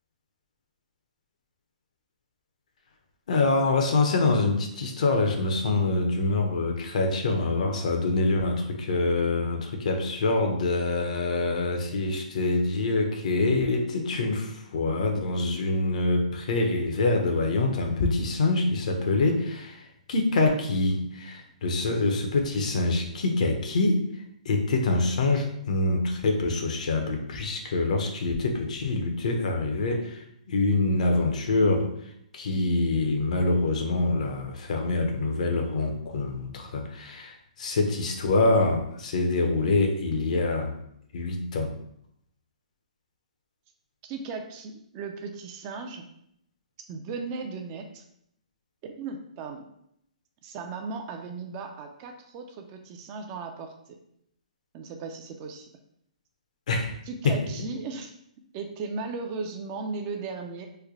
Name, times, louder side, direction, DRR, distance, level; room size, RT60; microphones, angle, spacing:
voice 1, 3.3-24.0 24.4-30.2 30.5-31.9 32.3-40.7 41.1-41.7 56.7-56.9 57.2-57.4, left 3 dB, 60° left, 3 dB, 0.7 m, -25 dB
voice 2, 44.0-46.1 46.9-48.0 48.8-49.7 50.4-54.0 54.7-55.7 57.0-58.1 58.5-60.7, right 4 dB, 30° right, 4 dB, 0.4 m, -36 dB
3.3 x 2.2 x 3.6 m, 0.73 s
hypercardioid pair, 150°, 4 cm